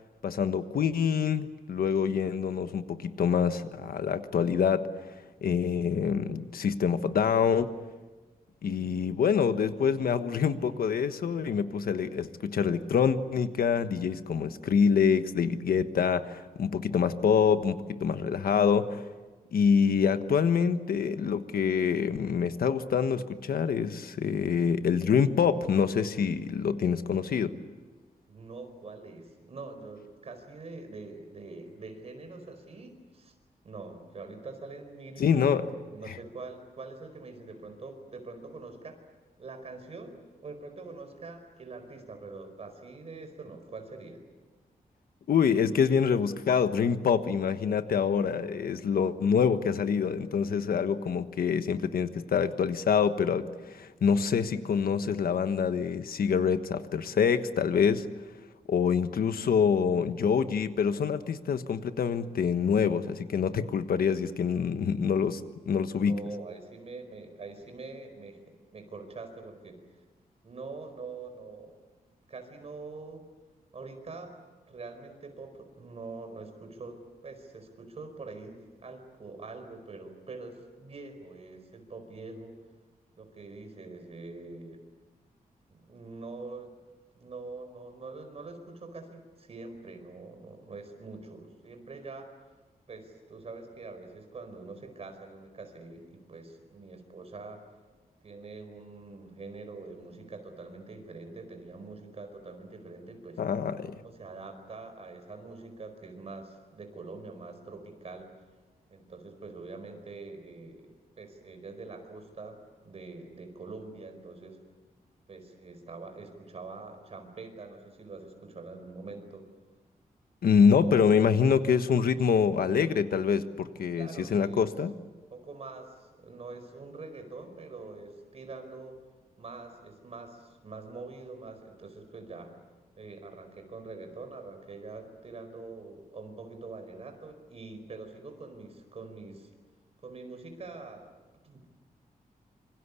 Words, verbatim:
pasando Queen, luego yéndonos un poquito más a la actualidad, eh, System of a Down. Y bueno, después me aburrí un poco de eso y me puse a, le- a escuchar electrónica, D Js como Skrillex, David Guetta, un poquito más pop, un poquito más relajado. Y actualmente lo que me está gustando escuchar es eh, el Dream Pop, no sé si lo tienes conocido. No, ¿cuál es? No, yo casi de, de, de, de géneros así, no, que ahorita salen mil Sí, y no. no sé cuál, cuál es el que me dice, de pronto, de pronto conozca la canción o de pronto conozca el artista, pero así de esto no, ¿cuál sería? Uy, es que es bien rebuscado. Dream Pop, imagínate ahora, es lo nuevo que ha salido. Entonces, algo como que siempre tienes que estar actualizado, pero no sé si conoces la banda de Cigarettes After Sex, tal vez, o incluso Joji, pero son artistas completamente nuevos, así que no te culparía si es que n- no los, no los ubicas. No, ahí sí me, me- ahí sí me, me, me corchaste porque no, no, no, casi no, ahorita realmente pop no, no escucho, pues escucho por ahí algo, algo, pero, pero es viejo, es el pop viejo, lo que dices, eh, no, no, no, no, lo no lo escucho casi siempre, no, no, no es mucho. Siempre ya, pues tú sabes que a veces cuando uno se casa, yo me casé y pues mi esposa tiene un género de música totalmente diferente, tenía música totalmente diferente, pues Ay, uno se adapta a esa música que es más de Colombia, más tropical. Entonces, pues obviamente, eh, pues ella es de la costa de, de Colombia, entonces pues estaba, escuchaba champeta, no sé si lo has escuchado en algún momento. no, pero me imagino que es un ritmo alegre, tal vez, porque si Claro, es en la sí, costa. un poco más, no es un reggaetón, pero es tirando más, es más, más movido, más, entonces pues ya eh, arranqué con reggaetón, arranqué ya tirando un poquito vallenato, y, pero sigo con mis, con mis, con mi música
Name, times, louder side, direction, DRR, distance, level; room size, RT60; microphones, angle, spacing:
voice 1, 0.2-4.9 5.4-7.7 8.6-19.0 19.5-27.5 35.2-35.6 45.3-58.1 58.7-65.4 65.7-66.2 103.4-103.9 120.4-124.9, left 6 dB, 90° left, 10 dB, 1.3 m, -26 dB
voice 2, 28.3-33.3 33.6-39.0 39.4-40.2 40.4-44.2 65.9-68.4 68.7-69.8 70.4-71.8 72.3-73.2 73.7-74.3 74.7-82.6 83.2-84.8 85.7-86.7 87.1-92.3 92.9-97.7 98.2-103.4 104.0-108.3 108.9-114.6 115.3-119.5 124.0-124.7 125.3-129.0 129.4-132.5 133.0-139.5 140.0-141.1 141.4-141.7, right 3 dB, 45° right, 6 dB, 4.8 m, -44 dB
27.0 x 25.0 x 8.4 m, 1.3 s
wide cardioid pair, 175°, 15 cm